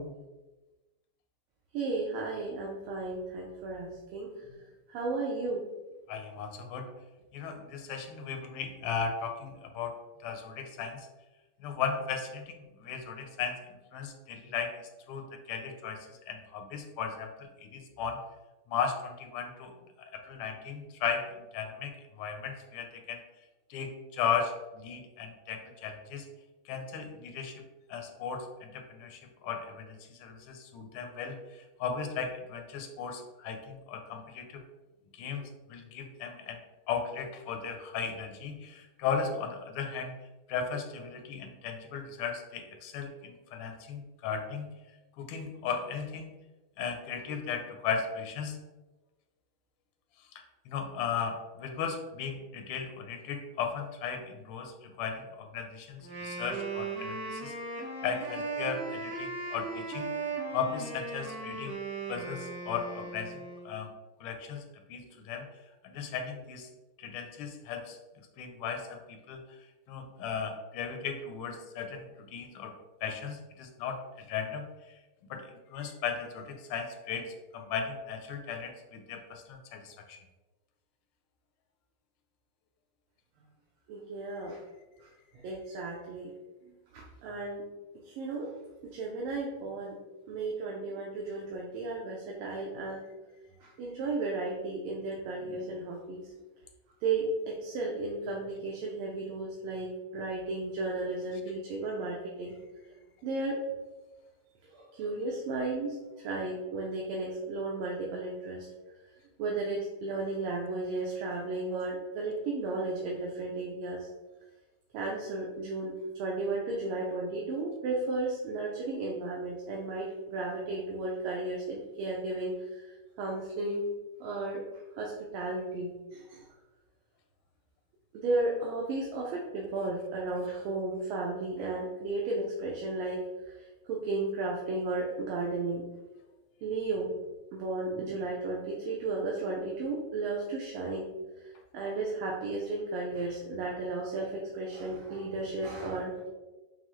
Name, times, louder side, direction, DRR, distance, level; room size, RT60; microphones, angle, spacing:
voice 1, 1.7-4.6 4.9-5.6 83.9-84.6 85.0-86.3 86.9-87.6 88.0-88.5 88.8-90.0 90.3-93.0 93.6-96.3 97.0-102.5 103.2-103.6 104.7-106.0 106.2-108.7 109.4-114.1 114.9-123.8 124.2-124.6 125.0-126.4 128.1-133.2 133.5-135.9 136.6-137.1 137.5-141.1 141.4-146.2, right 2 dB, 80° right, -2 dB, 1.5 m, -34 dB
voice 2, 6.1-6.9 7.3-10.0 10.2-11.1 11.6-18.2 18.7-23.2 23.7-26.3 26.6-27.5 27.9-34.6 35.1-36.6 36.9-40.2 40.5-44.7 45.2-46.3 46.8-48.6 50.3-57.5 58.0-60.1 60.5-61.8 62.1-63.9 64.2-64.6 64.9-65.5 65.8-66.7 67.0-68.0 68.4-69.4 69.9-72.7 73.0-74.7 75.3-80.2, left 6 dB, 85° left, 4 dB, 1.4 m, -36 dB
Wind instrument woodwind instrument, 56.0-63.7, right 3 dB, 55° right, 1.0 m, -37 dB
5.8 x 2.0 x 3.0 m, 1.1 s
omnidirectional pair, 2.4 m